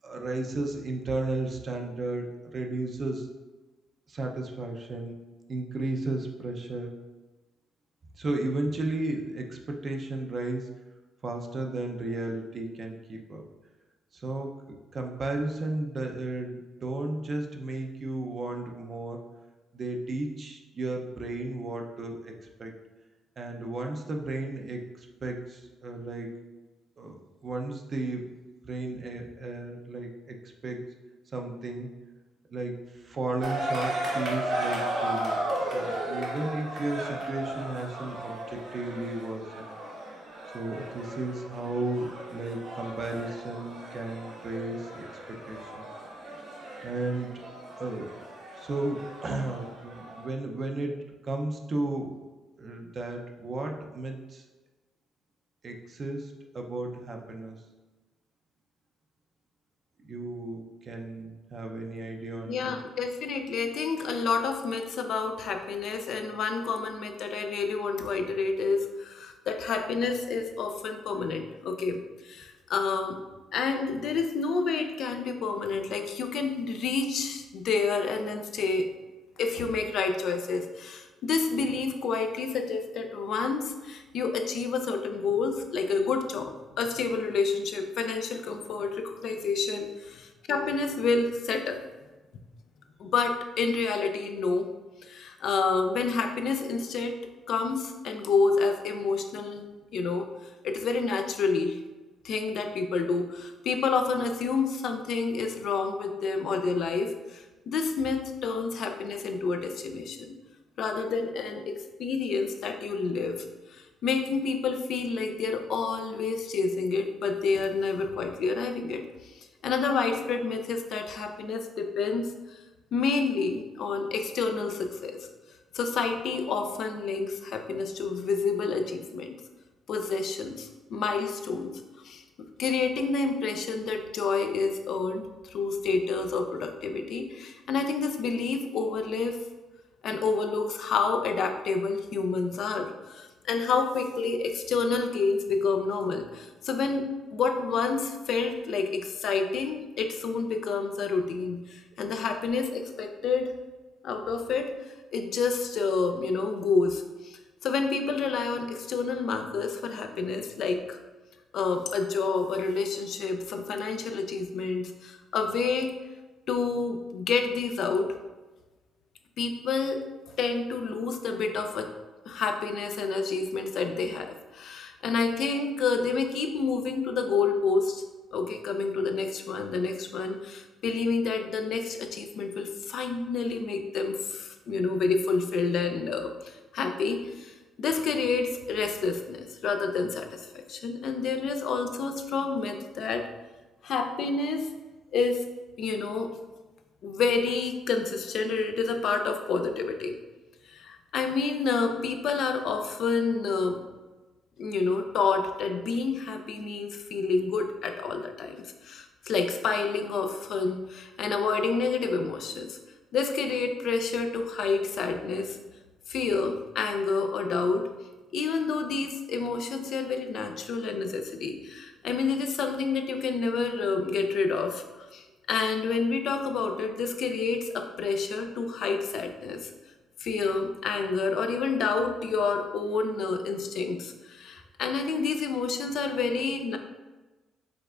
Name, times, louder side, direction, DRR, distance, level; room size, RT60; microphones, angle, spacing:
voice 1, 0.0-3.3 4.1-5.2 5.5-7.0 8.1-10.7 11.2-13.4 14.1-19.2 19.7-22.8 23.4-26.3 27.0-28.4 28.6-30.9 31.3-31.9 32.5-39.7 40.5-45.9 46.8-47.4 47.8-48.1 48.6-52.3 52.6-54.4 55.6-57.6 60.0-62.8 178.9-179.0, right 2 dB, 45° right, 3 dB, 0.6 m, -34 dB
sound 1, 33.4-50.3, right 1 dB, 60° right, 1.1 m, -35 dB
voice 2, 62.5-73.2 73.5-78.9 79.4-91.8 93.0-94.7 95.1-97.1 97.5-99.7 99.9-101.8 102.2-110.3 110.8-122.6 122.9-125.2 125.7-129.4 129.9-132.2 132.6-139.4 140.0-153.5 154.0-154.7 155.1-161.0 161.5-166.0 166.5-168.1 169.4-170.0 170.4-171.9 172.3-178.0 178.3-193.3 193.8-194.7 195.1-195.5 195.8-196.3 197.0-200.1 200.7-203.8 204.6-212.8 213.1-215.6 216.1-217.9 218.3-229.7 230.2-236.8, left 4 dB, 70° left, 6 dB, 0.4 m, -29 dB
5.1 x 3.3 x 2.5 m, 1.2 s
cardioid pair, 90°, 0 cm